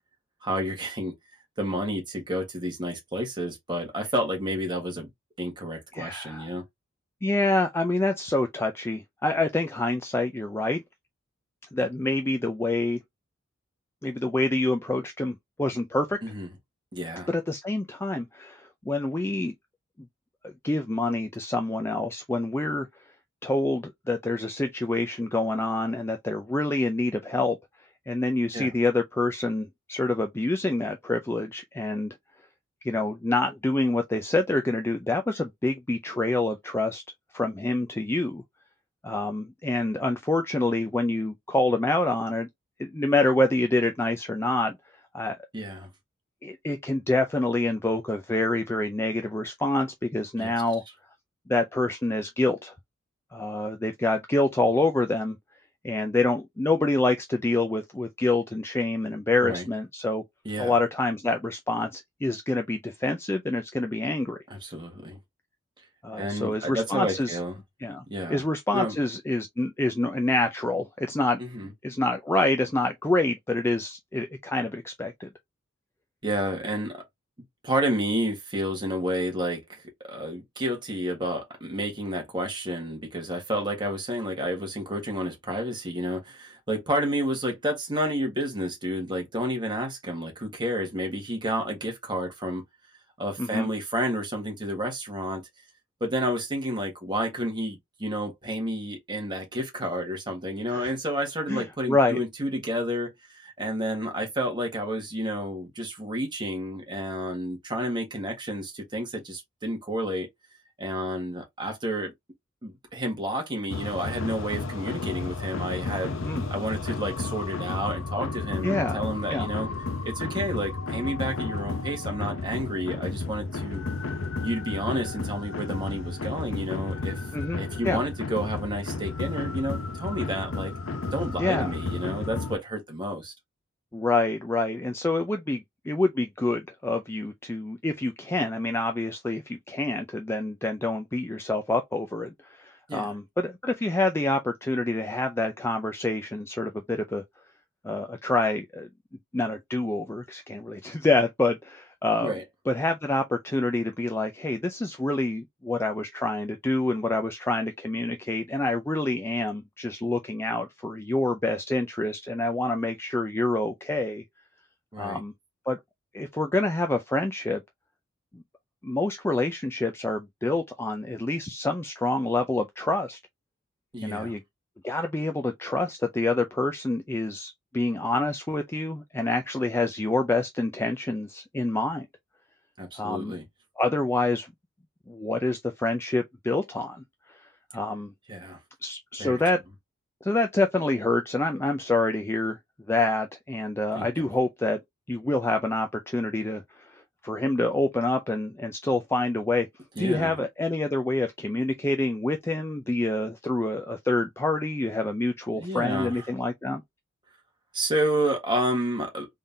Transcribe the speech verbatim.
how you're getting the money to go to these nice places, but I felt like maybe that was a incorrect Yeah. question, you know? Yeah, I mean, that's so touchy. I I think hindsight, you're right, that maybe the way maybe the way that you approached him wasn't perfect, Mhm. Yeah. but at the same time, when we give money to someone else, when we're told that there's a situation going on and that they're really in need of help, and then you see Yeah. the other person sort of abusing that privilege and, you know, not doing what they said they're gonna do, that was a big betrayal of trust from him to you. Um, and unfortunately, when you called him out on it, it no matter whether you did it nice or not, uh, Yeah. it, it can definitely invoke a very, very negative response because Yes. now that person has guilt. Uh, they've got guilt all over them, and they don't. Nobody likes to deal with with guilt and shame and Right. embarrassment. So a Yeah, lot of times that response is going to be defensive and it's going to be angry. absolutely. Uh, so And, his uh, that's how I response is feel. yeah, his Yeah. response No. is is n is n natural. It's not Mhm. it's not right, it's not great, but it is it it kind of expected. Yeah, and, uh, part of me feels in a way, like, uh, guilty about making that question because I felt like I was saying, like, I was encroaching on his privacy, you know? Like, part of me was like, "That's none of your business, dude, like, don't even ask him, like, who cares? Maybe he got a gift card from a Mhm. family friend or something to the restaurant." But then I was thinking, like, why couldn't he, you know, pay me in that gift card or something, you know? And so I started, like, putting two Right. and two together, and then I felt like I was, you know, just reaching and trying to make connections to things that just didn't correlate. And after him blocking me, you know, I had no way of communicating with him. I had I Mm. wanted to like sort it out and talk to him and Yeah, tell him that, you yeah. know, it's okay, like pay me back at your own pace. I'm not angry. I just wanted to you to be honest and tell me where the money was going, you know. If Mhm. if you Yeah, wanted to go have a nice steak dinner, you know, tell me that. Like, don't lie to yeah. me, you know. That's what hurt the most. Right, right, and so it would be it would be good of you to if you can, I mean, obviously, if you can't, then then don't beat yourself up over it. Yeah. Um, but but if you had the opportunity to have that conversation, sort of a bit of a uh, a try, uh, not a do-over because you can't really do that, but uh, Right. but have that opportunity to be like, hey, this is really what I was trying to do and what I was trying to communicate, and I really am just looking out for your best interest, and I want to make sure you're okay. Right. Um, but if we're going to have a friendship, most relationships are built on at least some strong level of trust. You know, Yeah. you got to be able to trust that the other person is being honest with you and actually has your best intentions in mind. Um, Absolutely. Otherwise, what is the friendship built on? Um, Yeah. s- so Very that true. so that definitely hurts, and I'm I'm sorry to hear that. And uh, I Thank do you. hope that you will have an opportunity to for him to open up and and still find a way. Do you have Yeah. a, any other way of communicating with him via through a, a third party? You have a mutual friend, Yeah. anything like that? So, um,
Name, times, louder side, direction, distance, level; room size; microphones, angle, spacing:
voice 1, 0.4-1.1 1.6-5.1 5.4-6.6 16.2-16.5 16.9-17.3 28.5-28.7 45.5-45.9 50.4-50.6 59.4-59.7 60.4-60.8 64.5-65.2 66.2-67.6 68.1-68.4 68.7-69.0 71.4-71.7 76.2-77.0 77.6-92.6 93.2-95.4 96.0-110.3 110.8-112.1 112.6-116.1 116.5-119.7 120.0-123.8 124.4-127.2 127.6-130.7 131.1-133.3 142.9-143.1 152.2-152.4 164.9-165.2 173.9-174.3 182.8-183.4 188.3-188.6 189.2-189.4 193.9-194.3 200.0-200.3 205.5-206.2 207.7-209.3, equal, 20° right, 1.4 m, -30 dB
voice 2, 5.9-6.5 7.2-10.8 11.7-13.0 14.0-16.2 17.3-19.5 20.4-22.9 23.4-27.6 28.1-32.2 32.8-37.0 37.3-38.4 39.0-42.5 42.8-44.8 45.1-45.4 46.4-50.8 51.5-52.7 53.3-55.4 55.8-60.2 60.6-64.4 66.0-67.4 67.8-68.0 68.3-75.3 93.4-93.7 100.7-100.9 101.5-102.2 116.2-116.4 118.6-119.0 119.3-119.5 127.3-128.0 131.4-131.7 133.9-147.2 147.8-148.9 149.3-152.3 152.7-164.2 165.0-165.3 165.7-165.8 166.1-167.6 168.3-168.4 168.8-173.2 174.0-174.4 174.8-182.1 182.9-183.4 183.8-184.5 185.1-187.0 187.3-187.4 187.7-188.1 188.8-189.6 190.2-192.6 192.9-194.8 195.1-199.7 200.0-206.8, left 2 dB, 10° left, 0.3 m, -27 dB
sound 1, 113.7-132.6, left 3 dB, 80° left, 0.7 m, -32 dB
3.7 x 3.6 x 2.7 m
head